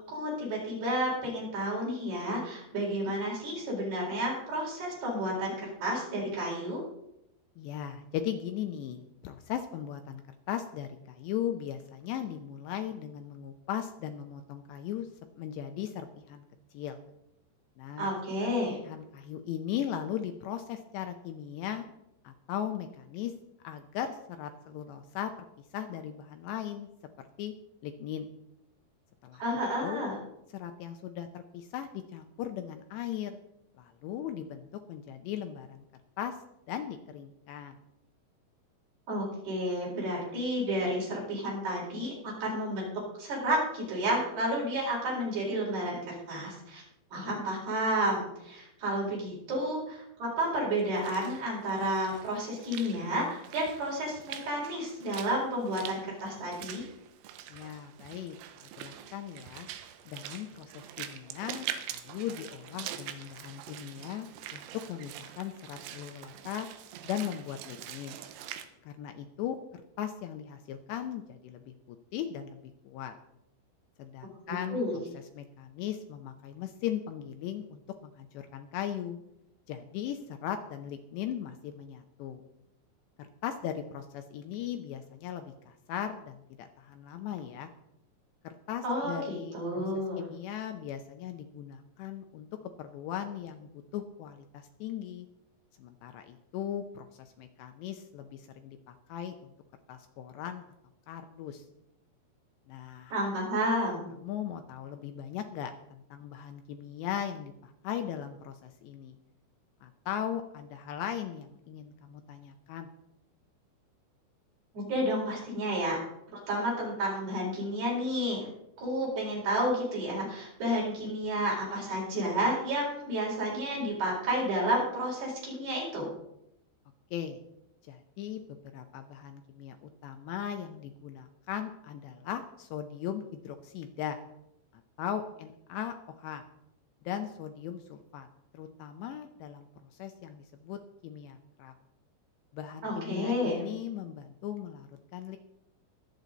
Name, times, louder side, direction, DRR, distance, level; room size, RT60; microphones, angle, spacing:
voice 1, 0.1-6.8 18.0-18.8 29.4-30.2 39.1-42.9 43.2-46.8 47.1-56.8 74.5-74.9 88.8-90.3 103.1-104.0 114.7-116.0 116.5-118.5 118.8-126.1 142.8-143.6, equal, 55° right, -4 dB, 6.4 m, -31 dB
voice 2, 7.6-15.1 15.3-16.5 16.7-17.0 17.8-18.2 18.9-21.9 22.2-23.3 23.6-25.3 25.7-26.9 27.2-27.5 27.8-28.3 29.2-29.4 29.8-30.1 30.5-33.4 33.8-35.8 36.2-36.4 36.7-37.8 47.1-47.4 57.5-59.7 60.1-61.7 61.9-66.7 67.0-68.2 68.8-73.2 74.0-79.2 79.7-82.4 83.2-87.7 88.4-89.9 90.2-92.5 92.8-95.3 95.8-99.5 99.9-100.6 101.1-101.7 102.7-103.1 104.2-109.2 109.8-112.9 127.1-127.4 127.8-134.2 135.0-136.4 137.0-138.3 138.5-141.7 142.5-145.4, left 10 dB, 80° left, 6 dB, 2.8 m, -38 dB
Walk footsteps / Splash splatter, 50.8-68.7, right 10 dB, 90° right, 3.3 m, -44 dB
22.0 x 8.0 x 4.0 m, 0.83 s
omnidirectional pair, 5.4 m